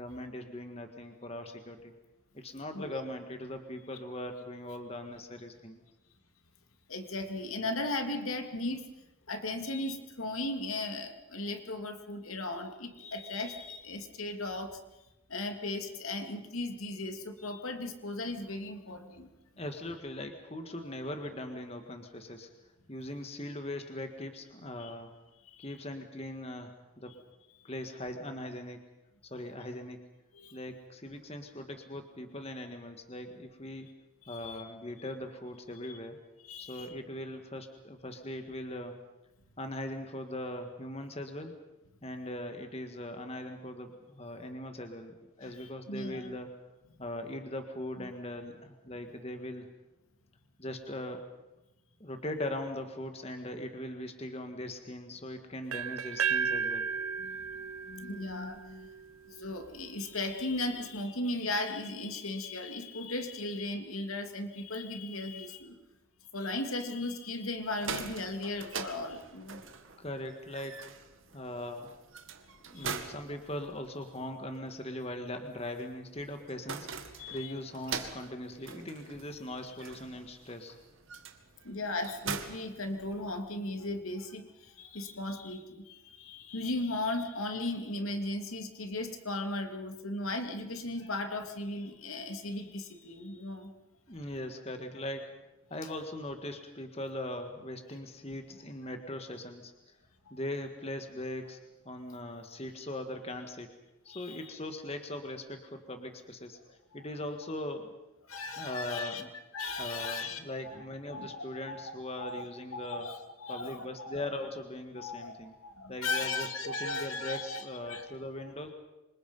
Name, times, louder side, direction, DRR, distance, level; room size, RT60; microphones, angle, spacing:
voice 1, 0.0-1.9 2.3-5.8 19.6-22.5 22.9-25.1 25.6-27.2 27.6-28.8 29.3-30.0 30.5-33.9 34.3-36.2 36.6-39.0 39.6-41.6 42.0-46.5 47.0-49.7 50.6-51.3 52.0-56.9 70.0-70.9 71.3-71.9 72.6-76.9 77.3-80.8 94.1-95.4 95.7-99.9 100.3-101.6 101.8-103.7 104.0-107.9 108.6-109.3 109.8-113.1 113.5-115.5 115.9-118.7, left 1 dB, 30° left, 6 dB, 1.7 m, -40 dB
voice 2, 6.9-8.8 9.3-14.8 15.3-19.3 24.8-24.9 25.5-25.7 30.3-30.5 34.2-34.6 35.9-36.0 36.5-36.9 45.4-46.3 57.2-58.9 59.3-65.8 66.3-69.7 72.7-73.0 77.2-77.5 81.6-93.7 100.3-100.4 104.1-104.6 108.3-109.2 109.5-110.4 110.6-110.8 111.1-112.4 112.7-114.2 115.0-115.4 115.6-118.0, left 2 dB, 85° left, 6 dB, 2.7 m, -37 dB
sound 1, 55.7-59.6, right 6 dB, 85° right, 1.0 m, -34 dB
sound 2, 67.6-83.5, right 6 dB, 70° right, 2.0 m, -44 dB
27.0 x 25.5 x 5.5 m, 1.0 s
head